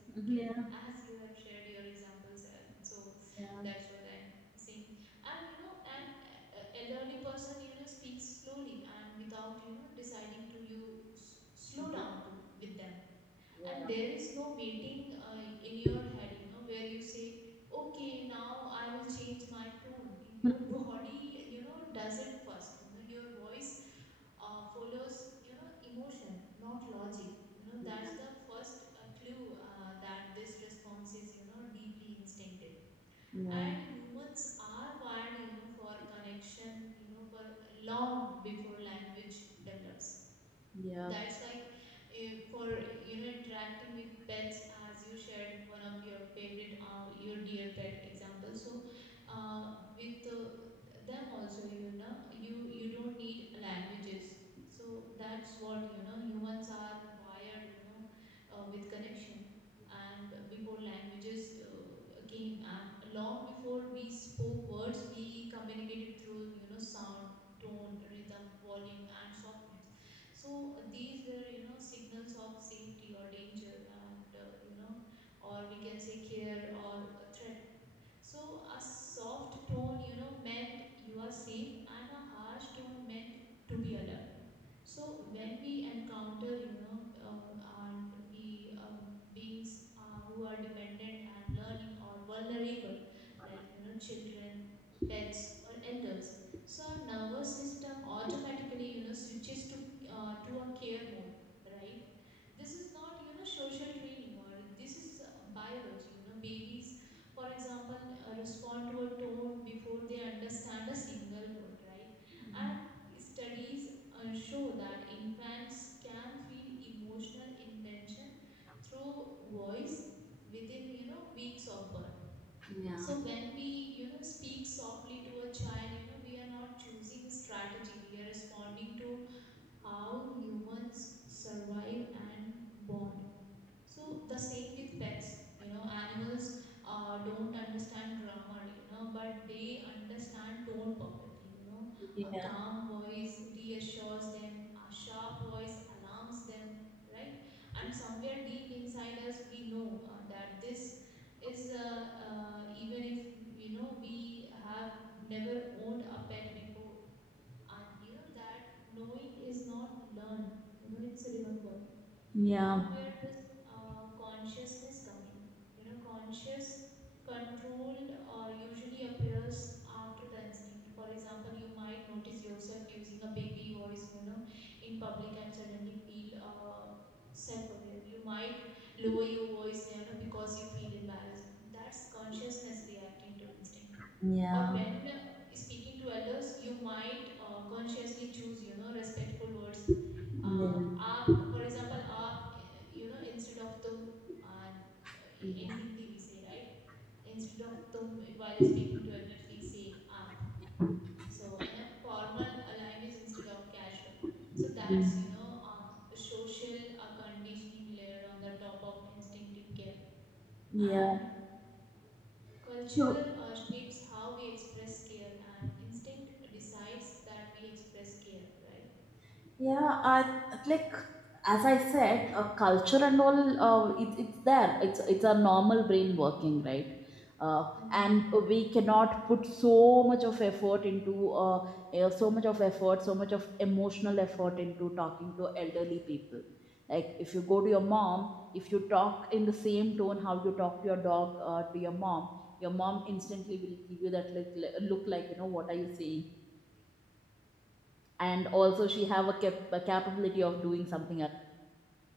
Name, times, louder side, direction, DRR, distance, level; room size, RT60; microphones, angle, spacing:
voice 1, 0.1-0.7 3.4-3.7 13.6-13.9 15.8-16.0 20.4-20.5 27.8-28.2 33.3-33.8 40.7-41.1 91.5-91.6 93.4-93.5 112.4-112.8 122.6-123.1 134.1-134.2 142.2-142.5 162.3-162.8 183.9-184.8 189.9-190.9 191.3-191.4 192.9-193.3 195.0-195.8 198.6-198.8 199.6-199.7 200.8-201.3 201.6-201.7 203.3-203.4 204.2-205.1 210.7-211.2 213.0-213.2 215.6-215.7 219.2-219.3 219.6-221.1 221.4-236.4 236.9-242.3 242.6-246.2 248.2-251.3, equal, 5° right, 6 dB, 0.5 m, -31 dB
voice 2, 0.7-4.3 4.6-13.0 13.4-27.3 27.6-32.7 33.1-40.1 41.0-54.3 54.7-59.5 59.9-67.3 67.6-77.5 78.0-83.3 83.7-84.2 84.8-94.7 95.1-101.3 101.6-120.0 120.4-122.1 123.0-133.2 133.9-146.8 147.1-157.0 157.7-160.5 160.8-161.8 162.5-163.3 163.6-165.4 165.8-166.7 167.2-176.9 177.3-183.9 184.5-189.8 190.4-191.2 191.5-194.1 194.4-194.8 195.2-196.6 197.2-200.5 201.3-204.2 204.6-210.0 210.8-211.3 212.6-218.8 227.7-228.1, equal, 35° right, 0 dB, 4.7 m, -46 dB
14.5 x 13.0 x 6.6 m, 1.4 s
head